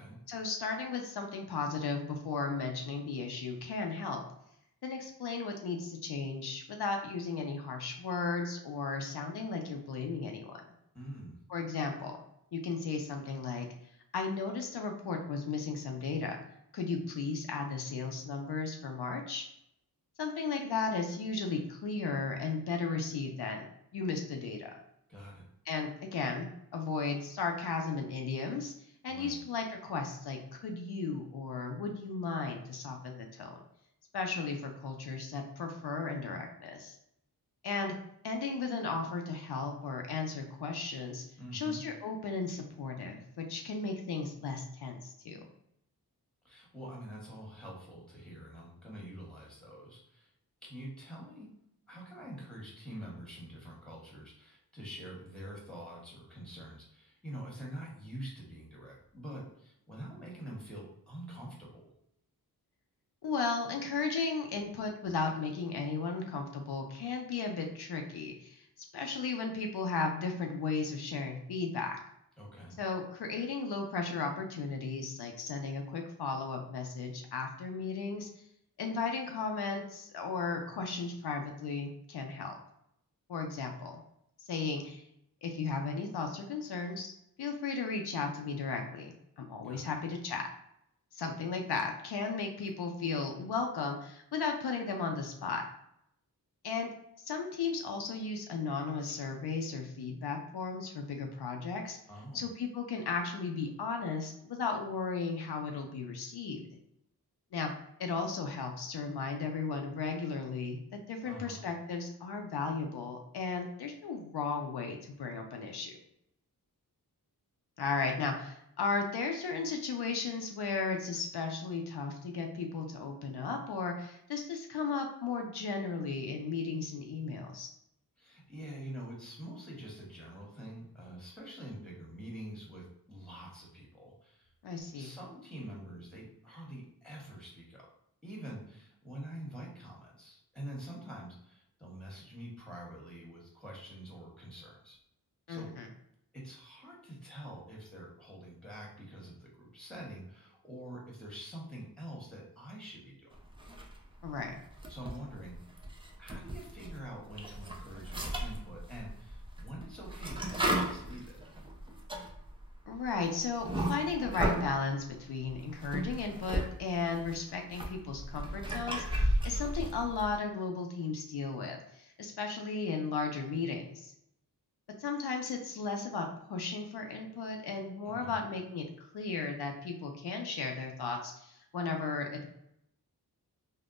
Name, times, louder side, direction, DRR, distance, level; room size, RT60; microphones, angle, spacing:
voice 1, 0.3-4.2 4.8-10.6 11.5-12.2 12.5-13.7 14.1-16.4 16.7-19.5 20.2-23.7 23.9-24.7 25.7-28.7 29.0-33.6 34.1-37.0 37.6-37.9 38.2-41.2 41.5-45.4 63.2-72.0 72.8-78.3 78.8-82.6 83.3-84.0 84.5-85.0 85.4-87.1 87.4-90.4 91.1-95.7 96.6-96.9 97.2-102.0 102.3-106.8 107.5-107.7 108.0-110.8 111.1-116.0 117.8-127.7 134.6-135.1 145.5-145.9 154.2-154.5 162.9-174.1 175.0-182.5, left 4 dB, 80° left, 3 dB, 0.5 m, -35 dB
voice 2, 10.9-11.4 25.1-25.4 29.1-29.4 41.4-41.8 46.4-50.3 50.6-51.5 51.9-61.9 72.4-72.8 89.6-89.9 102.1-102.4 111.2-111.6 128.2-134.5 134.9-137.9 138.2-145.0 145.5-145.7 146.3-153.4 154.9-155.6 155.8-161.4 178.0-178.4, right 1 dB, ahead, -3 dB, 1.2 m, -46 dB
sound 1, 153.6-154.3 154.7-157.0 157.3-164.7 165.4-166.7 167.0-170.4, right 1 dB, 15° right, 0.5 m, -35 dB
3.5 x 2.2 x 2.4 m, 0.75 s
wide cardioid pair, 50°, 39 cm